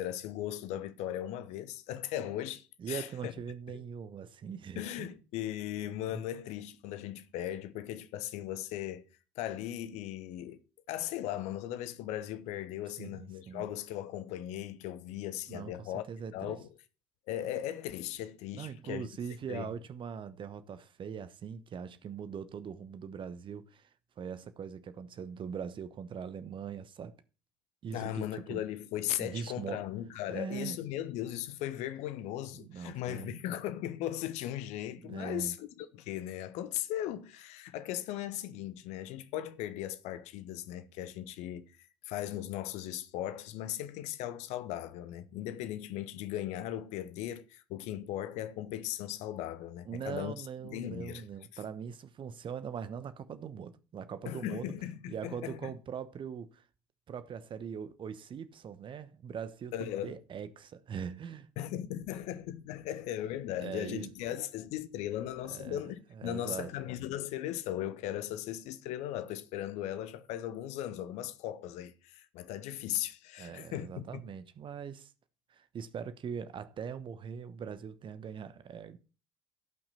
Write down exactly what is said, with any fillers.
assim, o gosto da vitória uma vez, até hoje. E eu não tive nenhum, assim. E, mano, é triste quando a gente perde, porque, tipo assim, você tá ali e. Ah, sei lá, mano, toda vez que o Brasil perdeu, assim, na- Sim, nos sim. jogos que eu acompanhei, que eu vi, assim, a Não, com derrota certeza e é tal, triste. é, é, é triste, é Não, triste, porque a gente inclusive a sempre. última derrota feia, assim, que acho que mudou todo o rumo do Brasil, foi essa coisa que aconteceu do Brasil contra a Alemanha, sabe? Isso Ah, que, mano, aquilo tipo, ali foi sete contra desmo... um, cara. É, Isso, meu Deus, isso foi vergonhoso. não, Mas foi... vergonhoso de um jeito, mas É, fazer o quê, né? Aconteceu. A questão é a seguinte, né? A gente pode perder as partidas, né, que a gente faz nos nossos esportes, mas sempre tem que ser algo saudável, né? Independentemente de ganhar ou perder, o que importa é a competição saudável, né? É cada um não, se não, não, entender. não. Para mim isso funciona, mas não na Copa do Mundo. Na Copa do Mundo, de acordo com o próprio própria série O- Os Simpsons, né? O Brasil tem que ter hexa. É verdade. É A gente isso. quer a sexta estrela na nossa, ban- É, na nossa exato. camisa da seleção. Eu quero essa sexta estrela lá. Tô esperando ela já faz alguns anos, algumas copas aí. Mas tá difícil. É, exatamente. Mas espero que até eu morrer o Brasil tenha ganhar,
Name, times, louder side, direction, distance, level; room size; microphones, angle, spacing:
voice 1, 0.0-3.3 3.7-3.8 4.8-9.0 9.4-10.6 10.9-16.0 16.3-16.7 17.3-19.1 19.5-19.7 27.9-41.7 42.0-51.3 54.2-55.7 59.7-60.1 61.6-74.2, left 12 dB, 55° left, 0.9 m, -38 dB
voice 2, 2.8-5.2 6.1-6.2 13.0-13.7 15.5-16.6 18.5-23.9 24.2-27.1 27.8-28.6 29.2-29.8 30.3-30.8 32.5-33.3 35.0-35.5 49.9-54.7 55.1-56.6 57.1-61.5 63.6-64.1 65.5-65.8 66.1-66.7 73.4-75.1 75.5-79.0, right 7 dB, 35° right, 1.0 m, -41 dB
16.5 x 5.9 x 4.2 m
figure-of-eight pair, 55°, 14 cm